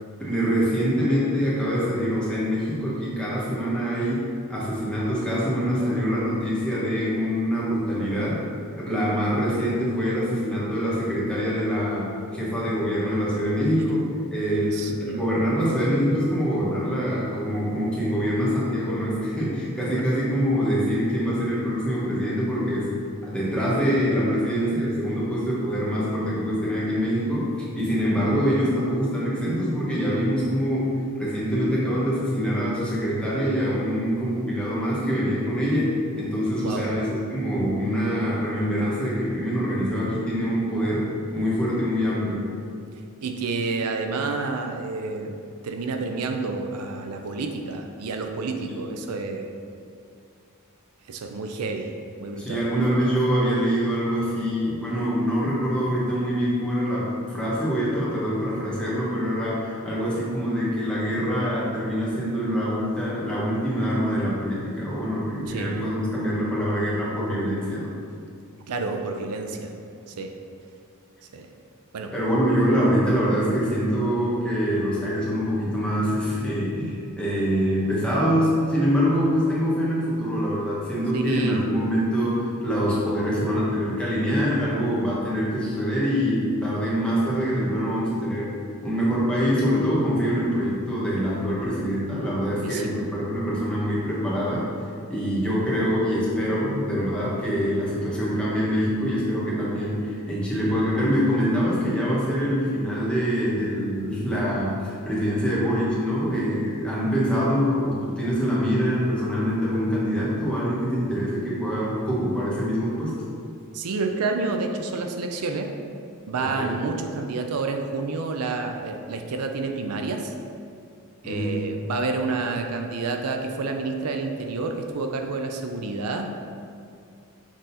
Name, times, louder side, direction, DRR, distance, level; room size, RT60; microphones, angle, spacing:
voice 1, 0.2-8.4 8.8-22.9 23.2-30.9 31.2-42.5 48.7-48.9 52.4-68.0 72.1-88.5 88.8-94.6 95.1-113.1 116.4-116.7 121.2-121.7, equal, 5° left, -8 dB, 1.4 m, -24 dB
voice 2, 14.5-15.2 24.3-24.7 36.6-37.0 43.2-45.4 45.6-49.5 51.1-51.9 52.2-52.6 65.5-65.8 68.7-69.7 70.1-70.4 71.3-71.5 71.9-72.1 81.1-81.7 92.6-93.1 113.7-115.7 116.3-120.3 121.2-126.3, right 3 dB, 85° right, 4 dB, 0.5 m, -29 dB
6.2 x 3.8 x 4.1 m, 2.4 s
head